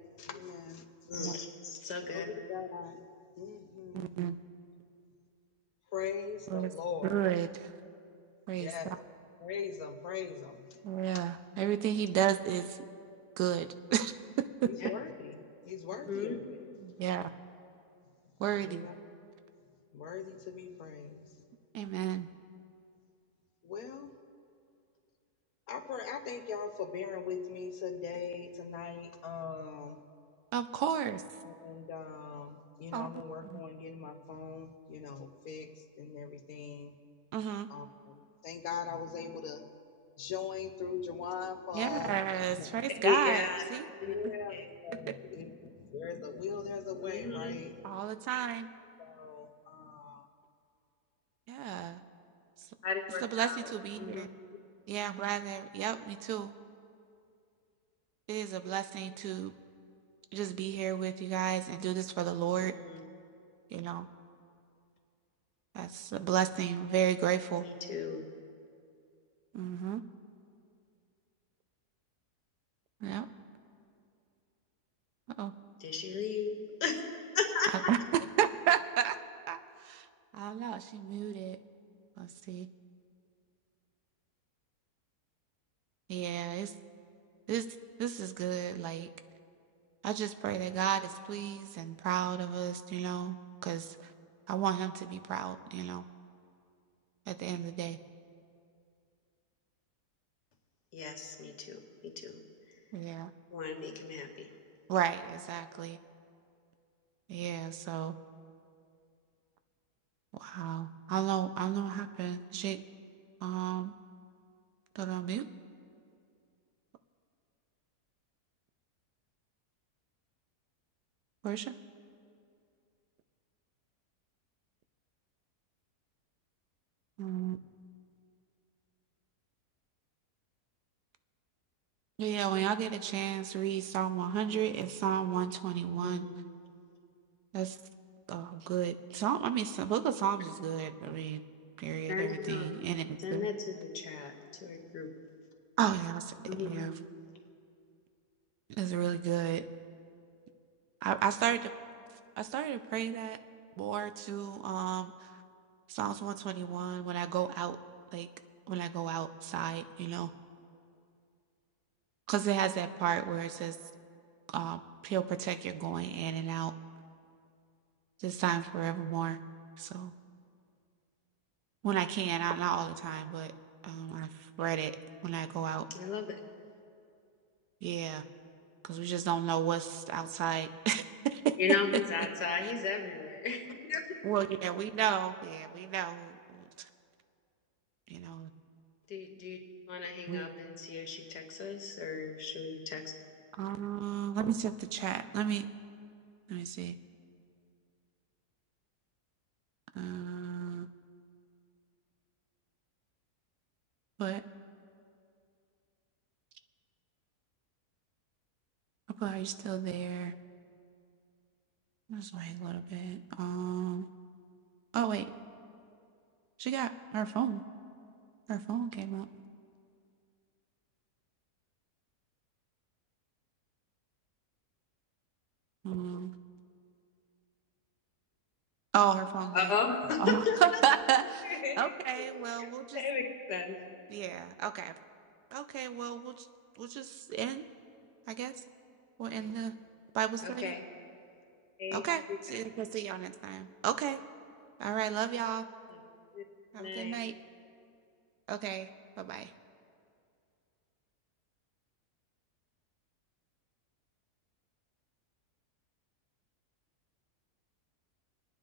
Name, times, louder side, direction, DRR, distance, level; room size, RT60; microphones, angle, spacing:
voice 1, 0.2-0.8 2.0-3.0 3.4-4.1 5.9-7.1 8.6-9.0 9.4-10.8 14.6-16.7 18.6-19.0 19.9-21.3 23.6-24.1 25.7-30.0 31.4-35.7 36.0-36.9 37.7-39.6 40.2-42.2 42.5-42.8 44.0-47.8 49.0-50.3, left 7 dB, 65° left, 7 dB, 1.2 m, -41 dB
voice 2, 1.1-2.3 14.8-14.9 16.1-16.4 43.0-43.6 44.0-44.2 44.5-44.7 47.0-47.6 52.8-53.6 54.0-54.3 62.6-63.0 67.6-68.2 75.8-77.0 77.4-77.7 100.9-101.8 102.2-102.3 103.5-104.5 135.9-136.4 142.1-142.8 143.2-144.3 144.6-145.1 146.5-146.9 175.9-176.4 181.6-183.6 183.9-184.0 189.1-189.6 189.9-193.1 229.5-230.6 231.5-231.8 232.2-232.3 232.6-232.7 232.9-233.8 239.3-239.5 240.4-240.8 241.8-242.0 242.3-242.4 245.9-246.0 246.3-246.4 246.8-247.2, left 5 dB, 90° left, 4 dB, 1.8 m, -35 dB
voice 3, 3.9-4.4 6.5-6.7 7.0-7.7 8.5-9.0 10.8-12.9 13.4-14.7 16.8-17.3 18.4-18.9 21.7-22.3 30.5-31.2 32.9-33.2 33.5-33.6 37.3-37.7 41.7-43.9 45.1-45.2 47.8-48.7 51.5-52.0 53.2-54.3 54.9-56.5 58.3-59.5 60.3-62.8 63.7-64.1 65.7-67.6 69.5-70.0 73.0-73.3 75.4-75.5 77.7-79.2 79.5-80.1 80.3-81.6 82.2-82.7 86.1-86.7 87.5-87.7 88.0-89.1 90.0-93.4 93.6-94.1 94.5-96.0 97.3-98.0 102.9-103.3 104.9-106.0 107.3-108.1 110.4-112.8 113.4-113.9 114.9-115.5 121.4-121.7 127.2-127.6 132.2-136.3 137.5-137.8 138.3-141.4 141.8-143.5 145.8-146.9 148.8-149.7 151.0-151.7 152.4-153.4 153.8-155.3 155.9-157.8 158.1-158.3 158.7-160.3 162.3-163.8 164.5-166.7 168.2-169.4 169.8-170.1 171.8-173.5 173.8-175.0 175.2-175.9 177.8-178.2 178.8-181.6 181.9-182.0 182.6-182.7 184.2-186.9 188.1-188.5 190.3-190.5 193.6-195.7 196.5-197.0 199.9-200.9 204.2-204.4 209.1-210.3 212.1-214.1 214.9-215.3 216.6-217.6 218.5-219.3 225.8-226.3 228.9-229.8 230.2-233.0 234.1-234.9 235.5-236.5 236.8-237.7 238.3-238.5 239.2-239.7 240.1-240.7 241.9-244.2 244.8-245.7 246.7-247.3 248.5-248.9 249.2-249.5, right 10 dB, 85° right, 11 dB, 1.2 m, -33 dB
27.5 x 9.4 x 3.8 m, 2.4 s
omnidirectional pair, 1.7 m